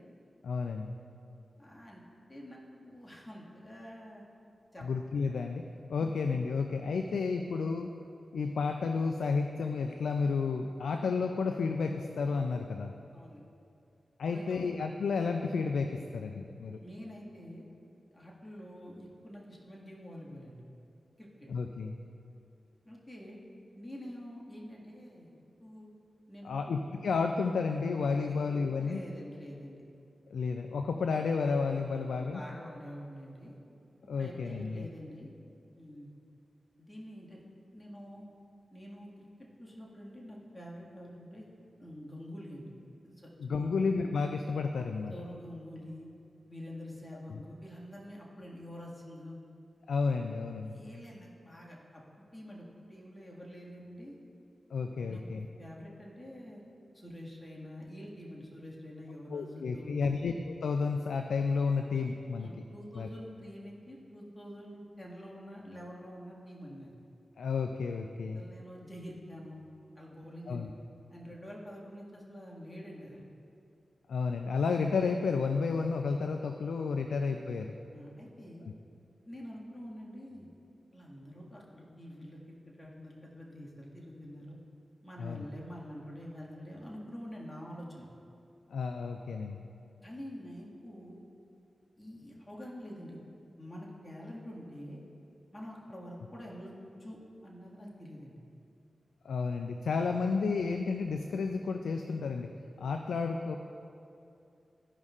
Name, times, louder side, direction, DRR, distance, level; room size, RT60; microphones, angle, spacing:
voice 1, 0.4-0.9 4.8-5.6 5.9-7.9 8.3-12.9 14.2-16.8 21.5-21.9 26.4-29.0 30.3-32.4 34.1-34.9 43.4-45.1 47.3-47.4 49.9-50.8 54.7-55.5 59.3-60.3 60.6-62.5 63.0-63.1 67.4-68.4 70.5-70.7 74.1-77.7 85.2-85.4 88.7-89.7 99.2-102.5 102.8-103.6, left 4 dB, 90° left, 5 dB, 0.3 m, -31 dB
voice 2, 1.6-2.0 2.3-4.2 4.7-4.9 6.0-6.1 13.1-13.4 14.2-14.7 16.8-17.6 18.1-20.6 21.2-21.5 22.8-23.4 23.7-25.3 25.6-25.9 26.3-26.7 28.1-28.4 28.7-29.8 32.2-33.5 34.2-35.3 35.7-36.1 36.8-37.4 37.7-38.3 38.7-41.4 41.8-42.7 43.0-43.7 45.1-46.1 46.5-49.4 50.6-52.0 52.3-54.1 55.0-56.6 56.9-60.2 62.4-66.9 68.3-69.6 69.9-70.7 71.1-73.2 77.9-78.6 79.2-80.5 80.9-82.4 82.6-84.6 85.0-88.1 90.0-91.2 92.0-93.2 93.6-95.0 95.5-96.7 97.0-98.3, equal, 20° left, -4 dB, 1.8 m, -46 dB
15.0 x 5.3 x 2.4 m, 2.6 s
cardioid pair, 40°, 0 cm